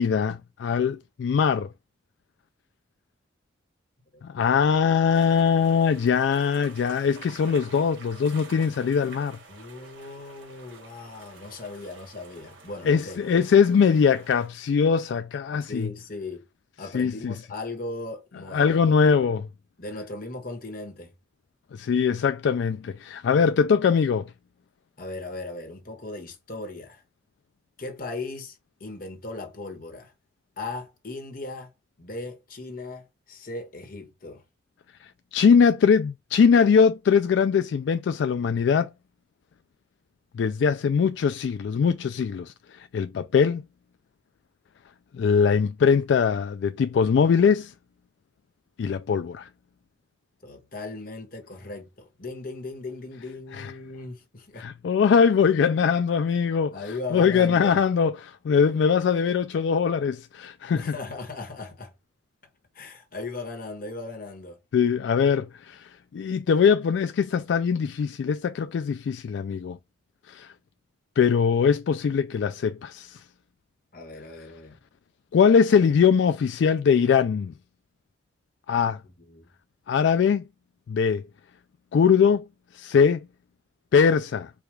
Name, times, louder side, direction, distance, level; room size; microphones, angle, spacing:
voice 1, 0.0-1.7 4.3-9.4 12.9-15.9 16.9-17.3 18.5-19.5 21.7-24.3 35.3-38.9 40.4-43.6 45.1-47.7 48.8-49.5 53.5-53.7 54.6-56.8 57.1-60.8 64.7-69.8 70.3-70.5 71.2-73.2 75.3-77.5 78.7-79.0 79.9-80.4 80.9-81.2 81.9-82.4 82.7-83.2 83.9-84.5, left 6 dB, 65° left, 0.3 m, -21 dB
sound 1, 5.1-14.5, right 4 dB, 90° right, 2.1 m, -48 dB
voice 2, 9.5-13.2 15.7-16.4 16.8-18.9 19.2-19.3 19.8-21.1 25.0-27.0 27.8-30.1 30.6-31.7 32.0-34.4 50.4-54.7 56.7-57.8 60.7-61.9 62.7-64.6 73.9-74.8 79.0-79.5, left 2 dB, 50° left, 1.3 m, -37 dB
4.8 x 2.3 x 4.7 m
head